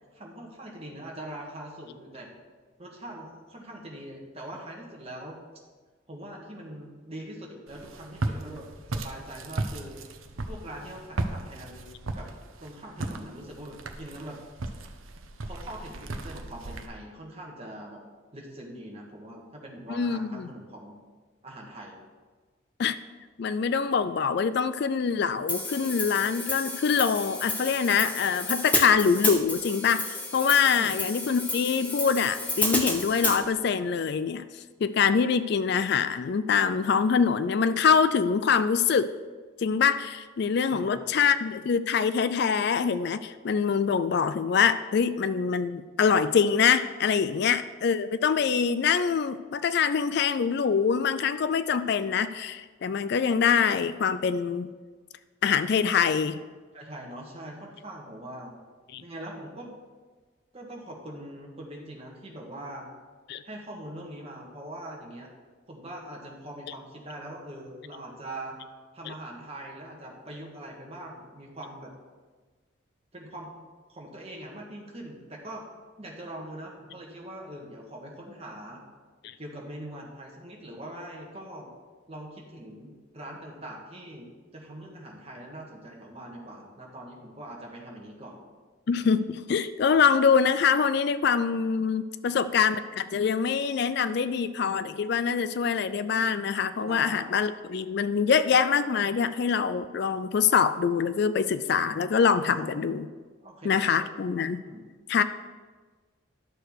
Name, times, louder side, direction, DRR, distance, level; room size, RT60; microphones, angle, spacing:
voice 1, 0.1-2.3 2.8-5.4 6.1-10.0 10.5-12.3 12.6-14.4 15.4-18.0 18.3-21.0 21.4-22.0 30.8-31.0 40.7-41.1 47.3-47.4 56.7-58.6 59.0-59.8 60.5-62.9 63.4-65.3 65.7-68.6 68.9-71.9 73.1-73.5 73.9-75.6 76.0-78.8 79.4-81.7 82.1-88.5 96.9-97.3 102.5-102.7 103.4-104.1 104.6-104.8, right 1 dB, 30° right, -1 dB, 1.7 m, -42 dB
Walk footsteps, 7.7-16.9, right 2 dB, 90° right, 0.8 m, -36 dB
voice 2, 19.9-20.5 22.8-23.0 23.4-34.4 34.8-39.1 39.6-54.7 55.4-56.4 58.9-59.0 63.3-63.4 88.9-103.1 103.6-104.6 105.1-105.2, left 6 dB, 55° left, 13 dB, 0.3 m, -24 dB
Hi-hat, 25.5-33.4, left 2 dB, 10° left, 1.0 m, -31 dB
11.5 x 6.5 x 4.6 m, 1.4 s
head